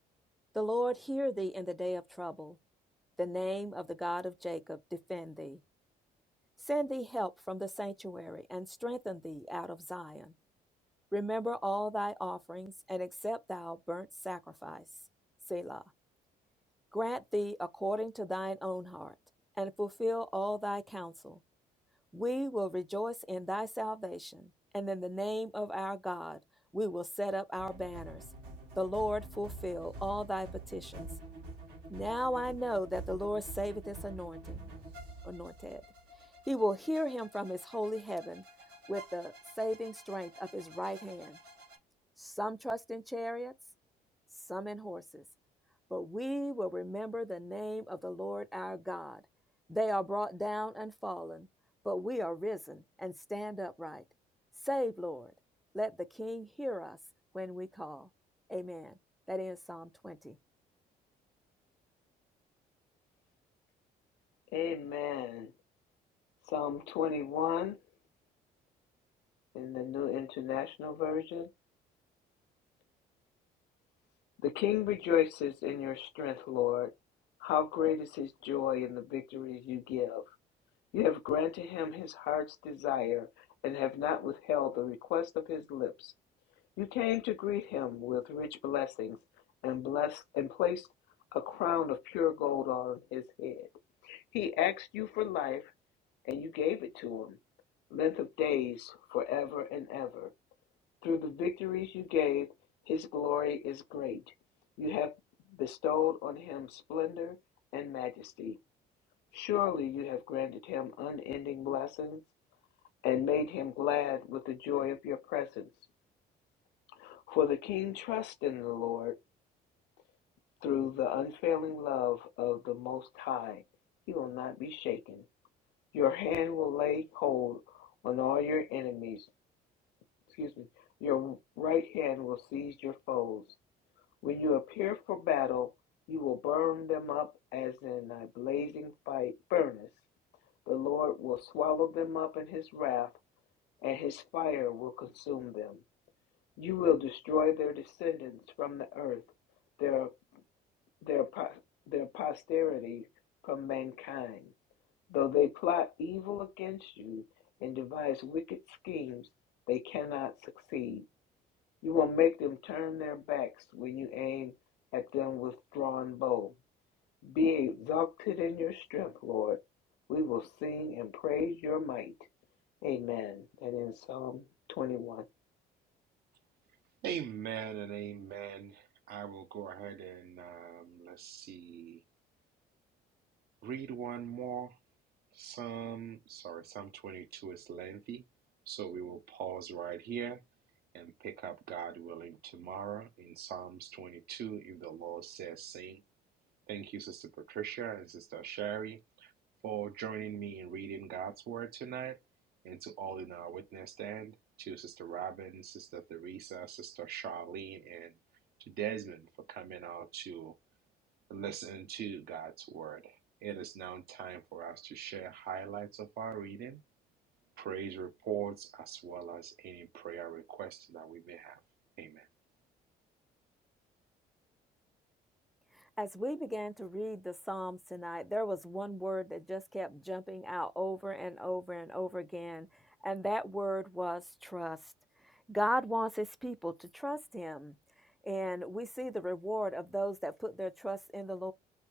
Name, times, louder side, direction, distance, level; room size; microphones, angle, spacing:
voice 1, 0.5-2.6 3.2-4.8 5.1-5.6 6.7-10.3 11.1-14.8 15.5-15.8 16.9-19.1 19.6-21.4 22.1-26.4 26.7-28.2 28.8-31.1 31.9-34.7 35.2-35.8 36.5-38.4 38.9-39.3 39.6-41.4 42.2-43.5 44.5-45.2 45.9-49.2 49.7-51.5 51.8-54.0 54.7-55.3 55.7-57.0 57.3-58.1 58.5-59.0 59.3-60.4 226.0-232.7 233.0-234.8 235.5-237.7 238.2-241.5, equal, ahead, 0.4 m, -36 dB
sound 1, 27.6-41.8, right 2 dB, 85° right, 1.8 m, -48 dB
voice 2, 64.5-65.5 66.5-67.8 69.5-71.5 74.4-76.9 77.4-80.2 80.9-83.3 83.6-86.1 86.8-89.2 89.6-90.9 91.3-93.7 94.0-95.7 96.2-97.4 97.9-100.3 101.0-102.5 102.9-104.2 104.8-105.2 105.5-107.4 107.7-108.6 109.3-112.2 113.0-115.7 117.0-119.2 120.6-123.6 124.1-125.2 125.9-129.3 130.4-130.7 131.0-133.4 134.2-135.7 136.1-139.9 140.7-143.1 143.8-145.8 146.6-149.2 149.8-150.1 151.0-151.6 151.9-153.1 153.4-154.5 155.1-157.2 157.6-159.3 159.7-161.1 161.8-164.5 164.9-166.5 167.2-169.6 170.1-172.1 172.8-175.3, left 9 dB, 85° left, 0.6 m, -33 dB
voice 3, 177.0-182.0 183.6-184.8 185.3-188.2 188.7-190.4 190.9-196.0 196.7-199.3 199.6-202.2 202.6-208.1 208.6-210.5 211.3-213.2 213.4-216.8 217.6-221.6 222.0-222.3, right 8 dB, 70° right, 0.8 m, -41 dB
3.2 x 2.8 x 3.2 m
cardioid pair, 110°, 17 cm